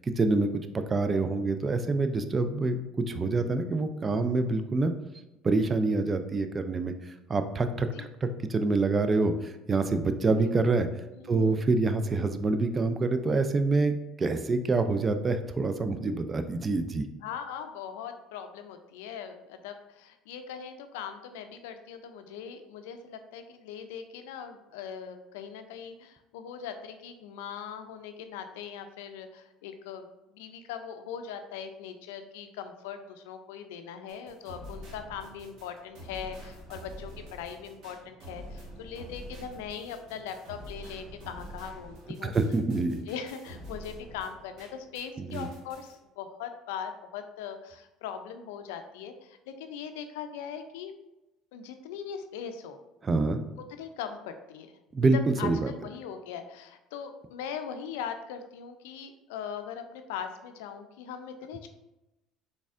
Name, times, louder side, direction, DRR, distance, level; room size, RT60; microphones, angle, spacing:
voice 1, 0.1-0.5 0.9-4.9 5.4-6.9 7.3-10.9 11.3-17.1 42.2-43.0 45.2-45.5 53.0-53.4 54.9-55.2 55.4-55.7, right 3 dB, 30° right, 9 dB, 0.3 m, -26 dB
voice 2, 11.1-11.6 17.2-30.1 30.3-42.3 43.1-50.9 51.5-52.8 53.8-54.7 55.4-61.7, left 7 dB, 90° left, 8 dB, 0.4 m, -40 dB
sound 1, 34.1-45.1 45.3-45.9, equal, 65° right, 1.1 m, -46 dB
4.0 x 3.4 x 2.5 m, 0.96 s
supercardioid pair, 90°, 0 cm